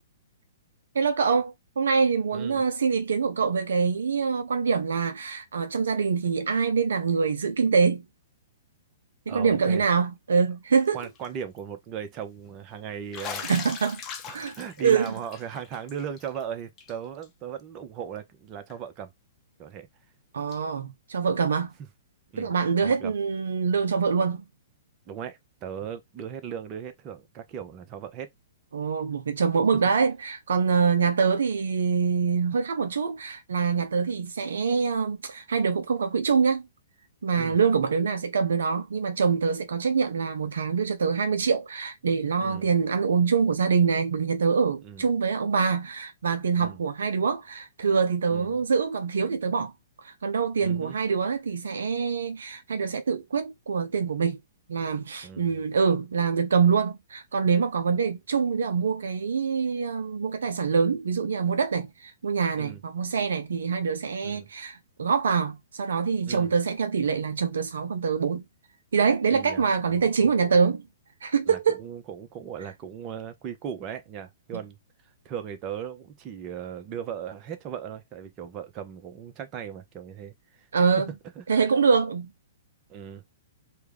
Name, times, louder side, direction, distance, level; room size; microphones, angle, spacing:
voice 1, 0.9-8.0 9.3-11.0 13.4-14.0 14.3-14.5 14.8-15.1 20.3-21.7 22.4-24.4 28.7-36.6 37.2-49.7 50.0-54.4 54.7-68.4 68.9-70.8 71.2-71.8 80.7-81.1 81.5-82.3, right 5 dB, 70° right, 0.4 m, -25 dB
voice 2, 2.3-2.6 9.3-9.8 10.9-13.5 14.3-19.1 19.6-19.9 22.3-22.5 22.8-23.1 25.1-28.3 37.3-37.6 42.4-42.7 44.8-45.0 46.6-46.8 48.3-48.6 50.6-51.0 55.2-55.5 62.5-62.8 64.2-64.5 66.3-66.5 69.3-70.5 71.5-74.8 75.2-80.7 81.4-81.5 82.9-83.2, right 8 dB, 30° right, 0.7 m, -38 dB
Bathtub (filling or washing), 10.8-11.3 11.6-11.7 13.1-16.4 16.8-16.9 17.2-17.3 18.7-18.8 20.5-20.6, left 7 dB, 25° left, 0.7 m, -40 dB
3.4 x 2.2 x 3.3 m
figure-of-eight pair, 115°, 0 cm